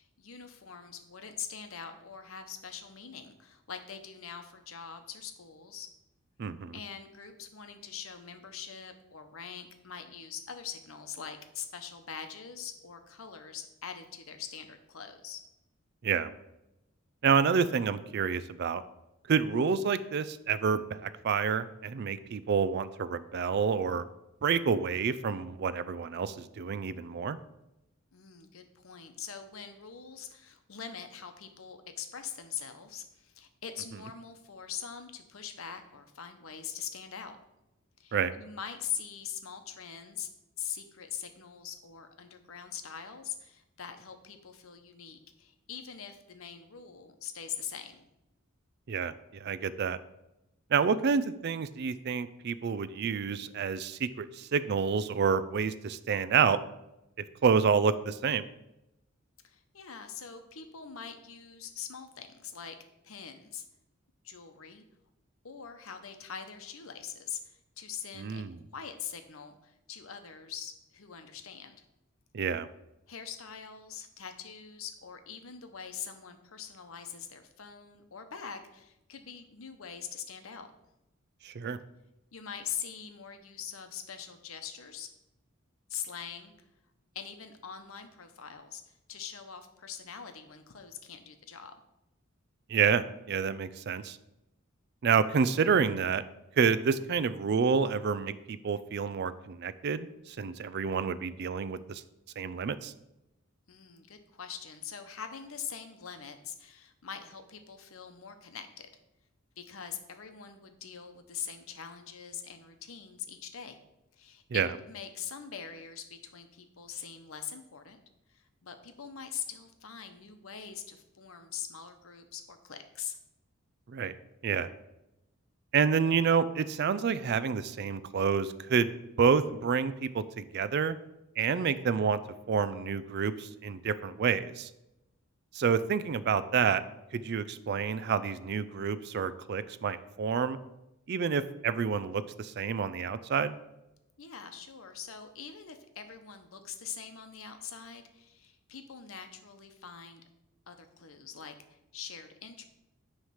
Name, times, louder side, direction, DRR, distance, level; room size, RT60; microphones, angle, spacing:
voice 1, 0.0-5.9 6.7-15.4 28.1-37.4 38.0-40.3 40.6-48.1 59.4-62.8 63.0-63.6 64.2-64.8 65.4-68.4 68.7-71.8 73.1-80.7 82.3-85.1 85.9-86.7 87.1-91.7 103.7-108.9 109.6-113.8 114.1-114.6 114.9-118.0 118.3-123.2 131.4-131.7 144.2-150.2 150.7-152.6, left 7 dB, 80° left, 7 dB, 0.8 m, -43 dB
voice 2, 6.4-6.8 16.0-16.3 17.2-18.8 19.3-24.0 24.4-27.4 38.1-38.3 48.9-50.0 50.7-56.6 57.4-58.5 68.2-68.5 72.3-72.7 81.4-81.8 92.7-94.2 95.0-96.2 96.6-102.0 102.4-102.9 114.5-114.7 123.9-124.1 124.4-124.7 125.7-130.9 131.4-132.2 132.5-134.7 135.5-136.8 137.1-140.6 141.1-143.5, right 6 dB, 55° right, 14 dB, 0.4 m, -28 dB
9.2 x 3.2 x 5.7 m, 0.91 s
head